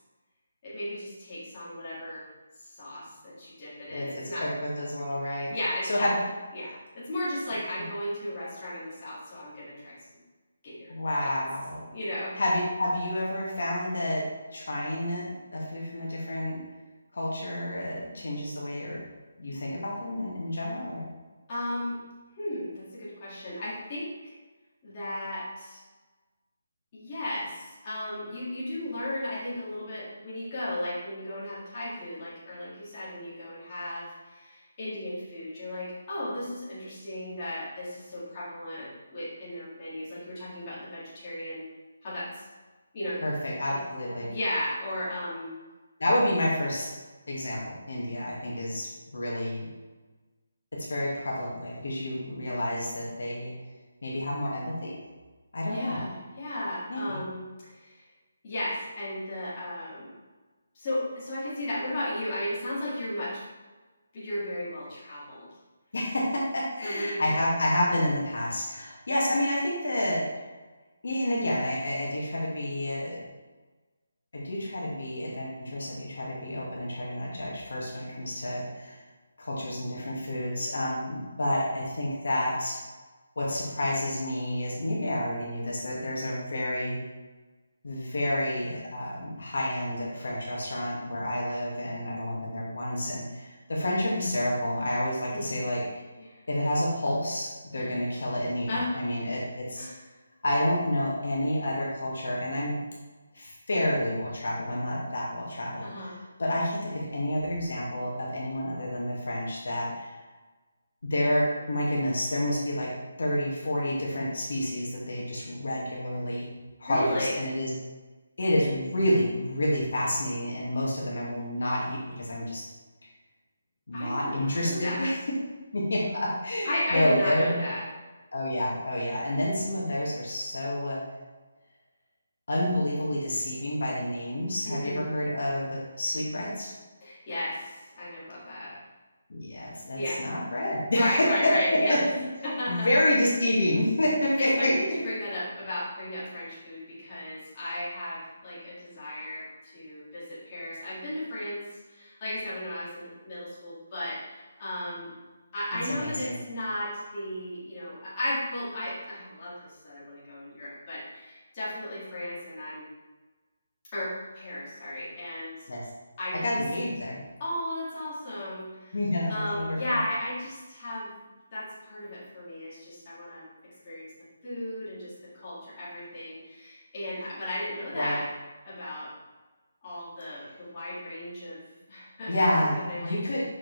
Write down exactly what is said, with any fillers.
it maybe just takes on whatever sauce that you dip it in. It's It's it's not cooked with as well, right? Yeah, it's So not have yeah. It's more just like I'm going to a restaurant in the South, so I'm gonna try some gator bites, Wow. you know? Have you have you ever found that trying a food from a different culture, uh, changes the way or you think about them in in general, or Um, hmm, that's a good question. I think that yes, um, you you do learn, I think, a little bit when you go, like, when you go and have Thai food, like or like you said, when you go and have Indian food, you're like, "Oh, this is interesting that this is so prevalent wi in their menus," like, you were talking about the vegetarian, how that's, you know Perfect, like absolutely. yeah, or, um That would be my first example. India, I think, is really it's very prevalent there because you realize that they maybe have more empathy. I don't know. Yeah, yeah, Maybe. um yes, and the, um so so I could see that. What about you? I mean, it sounds like you're much you're very well traveled. So what do you I have I have been in the past. Yes, I mean, I think that yeah, and again, I I I do try to be, uh I do try to be adventurous, I do try to be open and try to not judge first when it comes to cultures and different foods, um, but I think that what surprises me is maybe I already knew this, that there's a very, very, um, high-end French restaurant where I live, and I've only been there once, and the French are hysterical. I always like to say, like, if it has a pulse, they're gonna kill it and eat it. I mean, it it's I don't know any other culture, and I'm fairly well-traveled, I'm not that well-traveled, Uh-huh. but I can't think of any other example of anyone other than the French that there my goodness, there must be, like, thirty, forty different species that they just regularly harvest, Really? and it is it is really, really fascinating, and most of them I will not eat because I'm just I not did not know interested. that. Yeah. I I did No, not know they're that. oh, yeah, oh, yeah, and then some of theirs are so unbelievably deceiving by the names. Have you ever Mhm. heard of sweetbreads? Yes, I know about that. Yes, Yeah. that's not bread. Right, right, right, yes. Very deceiving. It's funny that you bring that up about bringing up French food because I have, like, a desire to visit Paris. I've been to France, like I said, when I was in middle school, but, um, I I It's know that amazing. it's not the, you know I I well, I I have a lot of places that I wanna go in Europe, but definitely France, and I'm or Paris, sorry, and Yes. I I got just engaged there. Oh, that's awesome. Yeah, it was Um, yeah, wonderful. I I just have that's part of it for me is just I wanna experience the food and just the culture, everything, and I but I didn't know Right. that about all the the wide range of food Yeah, that they you like could to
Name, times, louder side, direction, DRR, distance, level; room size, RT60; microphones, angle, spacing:
voice 1, 0.6-2.3 2.8-4.4 5.5-6.1 6.5-10.0 10.6-10.9 11.2-11.4 11.9-12.4 21.5-22.0 22.4-24.3 24.8-25.8 26.9-41.6 42.0-42.3 42.9-43.2 43.7-43.8 44.3-45.5 55.7-58.0 58.4-60.1 60.7-63.4 64.1-65.5 66.8-67.4 94.1-94.3 95.3-95.5 96.2-96.4 97.7-97.9 98.7-99.0 99.8-100.0 105.8-106.2 116.9-117.4 123.9-125.1 126.6-127.8 134.6-135.1 137.0-137.7 138.0-138.8 140.0-140.3 140.9-142.0 142.4-142.9 144.4-151.6 151.9-155.1 155.5-162.9 163.9-165.6 166.2-166.6 167.4-168.9 169.3-171.2 171.5-173.5 173.8-174.1 174.4-178.2 178.6-179.1 179.8-181.6 181.9-183.4, left 1 dB, 20° left, -11 dB, 2.1 m, -34 dB
voice 2, 3.9-5.5 5.8-6.1 10.9-11.8 12.3-14.2 14.5-15.2 15.5-16.6 17.1-19.0 19.4-21.0 43.2-44.3 46.0-46.9 47.3-48.9 49.1-49.7 50.9-53.5 54.0-54.9 55.5-56.0 56.9-57.2 65.9-70.2 71.0-73.2 74.3-79.0 79.4-82.8 83.3-87.0 87.8-96.0 96.5-99.9 100.4-102.8 103.3-106.1 106.4-110.1 111.0-112.9 113.2-116.5 116.8-117.7 118.4-122.6 123.9-125.2 125.7-127.6 128.3-131.0 132.5-136.7 139.3-141.5 141.9-142.0 142.7-144.7 155.9-156.4 165.7-165.8 166.3-167.2 168.9-170.0 177.9-178.2 182.3-183.5, left 1 dB, 55° left, -5 dB, 1.7 m, -29 dB
6.2 x 5.8 x 3.3 m, 1.3 s
hypercardioid pair, 180°, 0 cm